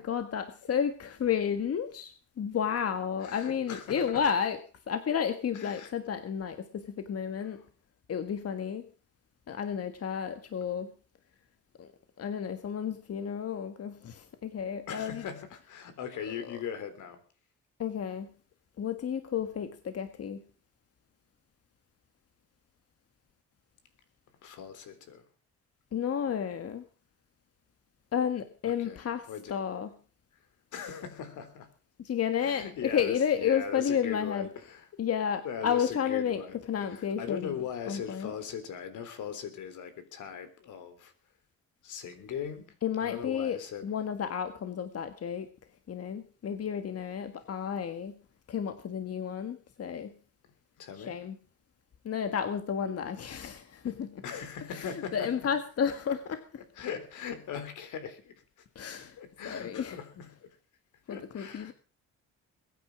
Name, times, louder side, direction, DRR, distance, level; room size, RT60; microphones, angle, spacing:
voice 1, 0.0-4.6 4.9-7.6 8.1-8.8 9.5-10.9 11.8-11.9 12.2-15.2 17.8-18.3 18.8-20.4 25.9-26.8 28.1-29.9 32.0-32.6 32.9-34.5 35.0-36.4 36.7-37.6 37.9-38.3 42.8-45.5 45.9-48.2 48.5-50.1 51.0-51.3 52.0-54.2 54.7-56.4 58.7-59.1 59.4-59.9 61.1-61.7, left 8 dB, 55° left, 9 dB, 1.6 m, -32 dB
voice 2, 3.2-4.2 5.5-5.9 7.4-7.7 14.9-17.2 24.4-25.2 28.6-29.6 30.7-31.7 32.4-34.9 35.4-41.1 41.8-42.7 43.0-43.9 50.8-51.2 54.2-55.3 56.1-56.2 56.5-58.3 59.0-60.5 61.1-61.7, left 8 dB, 80° left, 10 dB, 3.7 m, -40 dB
21.0 x 9.6 x 6.1 m, 0.39 s
cardioid pair, 90°, 30 cm